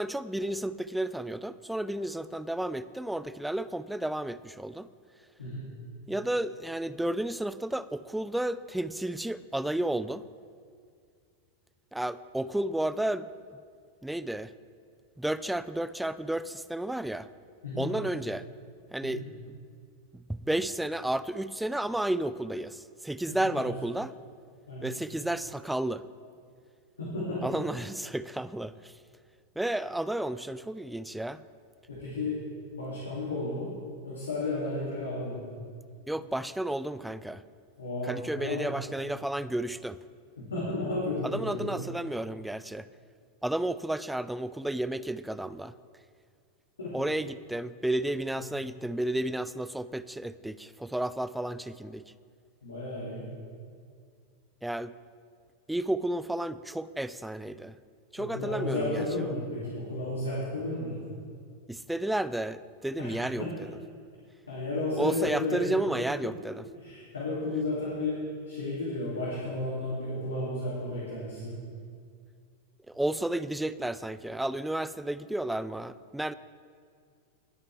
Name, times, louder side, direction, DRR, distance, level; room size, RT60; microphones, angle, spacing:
voice 1, 0.0-4.9 6.1-10.2 11.9-13.3 14.0-14.5 15.2-17.3 17.8-18.5 18.9-19.2 20.1-24.1 24.8-26.0 27.4-28.9 29.6-31.4 36.1-37.4 38.1-40.0 41.2-42.9 43.4-45.7 46.9-52.0 54.6-55.0 55.7-57.7 58.1-59.0 61.7-63.7 65.0-66.6 72.9-76.3, right 1 dB, 5° right, 16 dB, 0.3 m, -32 dB
voice 2, 17.6-18.0 19.0-19.2 23.4-23.7 24.7-24.9 27.0-27.4 31.9-32.4 32.7-33.7 34.0-35.4 37.8-38.8 40.4-41.8 46.8-46.9 48.4-48.5 52.6-53.3 58.2-60.9 63.0-63.5 64.5-65.8 66.8-68.2 68.5-71.6, left 2 dB, 70° left, -6 dB, 2.5 m, -33 dB
20.5 x 8.2 x 3.3 m, 2.2 s
figure-of-eight pair, 90°, 0 cm